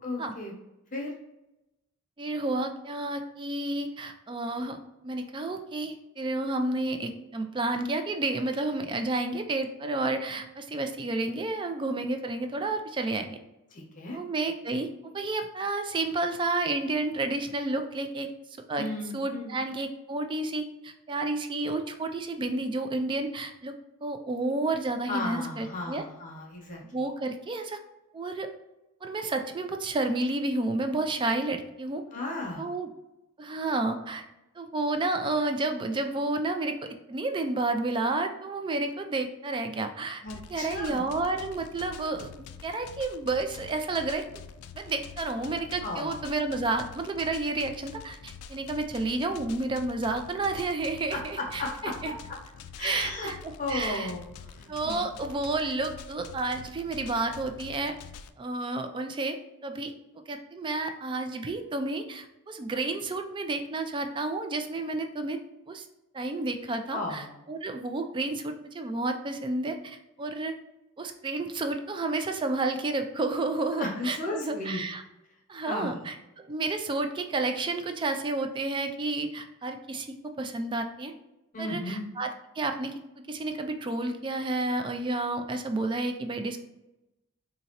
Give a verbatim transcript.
हाँ, ओके, फिर? फिर हुआ क्या कि अ, मैंने कहा ओके, फिर हमने एक प्लान किया कि डे मतलब हम जाएँगे डेट पर और मस्ती-वस्ती करेंगे, घूमेंगे-फिरेंगे थोड़ा और फिर चले आएँगे। ठीक है। तो मैं गई, वही अपना सिंपल सा इंडियन ट्रेडिशनल लुक लेके एक सू अ, हुँ, सूट हुँ। पहन के एक छोटी-सी प्यारी-सी और छोटी-सी बिंदी जो इंडियन लुक को और ज़्यादा इनहांस हाँ, करती है, हाँ, हाँ, एग्ज़ैक्टली। वो करके ऐसा। और और मैं सच में बहुत शर्मीली भी हूँ, मैं बहुत शाय लड़की हूँ। हाँ, तो हाँ, तो वो ना अ, जब जब वो ना मेरे को इतने दिन बाद मिला तो वो मेरे को देखता रह गया। वो कह रहा है अच्छा! यार मतलब अ, कह रहा है कि बस ऐसा लग रहा है कि मैं देखता रहूँ। मैंने कहा क्यों? तो हाँ। मेरा मज़ाक मतलब मेरा ये रिएक्शन था। मैंने कहा मैं चली जाऊँ? मेरा मज़ाक ना रहे। ओह! हुँ, तो वो लुक आज भी मेरी बात होती है अ, उनसे कभी तो कहती मैं आज भी तुम्हें उस ग्रीन सूट में देखना चाहता हूँ जिसमें मैंने तुम्हें उस टाइम देखा था। हाँ, और वो ग्रीन सूट मुझे बहुत पसंद है और उस ग्रीन सूट को हमेशा संभाल के रखो। So sweet. हाँ, हाँ, तो मेरे सूट के कलेक्शन कुछ ऐसे होते हैं कि हर किसी को पसंद आते हैं। हुँ, पर हुँ। बात है कि आपने कि किसी ने कभी ट्रोल किया है या ऐसा बोला है कि भाई डिस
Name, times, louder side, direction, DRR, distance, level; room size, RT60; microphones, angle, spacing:
voice 1, 0.0-0.5 0.9-1.1 13.7-14.2 18.8-19.5 25.1-26.8 32.1-32.7 40.2-41.0 45.8-46.2 51.1-52.1 52.8-53.3 53.6-55.0 66.9-67.4 73.8-74.8 75.7-76.1 81.5-82.0, left 2 dB, 35° left, -2 dB, 0.9 m, -35 dB
voice 2, 2.2-4.8 5.0-13.4 14.1-18.3 18.7-18.9 19.1-23.8 24.0-26.0 26.9-27.8 28.1-28.5 29.0-32.0 32.6-32.9 33.4-34.2 34.6-40.2 40.5-42.3 42.6-44.2 44.7-51.6 52.0-52.1 52.8-53.4 53.7-54.1 54.7-57.9 58.4-65.4 65.7-65.9 66.1-70.5 71.0-75.0 75.5-81.1 81.6-82.9 83.3-86.6, right 2 dB, 20° right, 7 dB, 0.3 m, -31 dB
sound 1, 40.3-58.3, left 6 dB, 85° left, 0.3 m, -46 dB
3.9 x 2.8 x 2.9 m, 0.94 s
head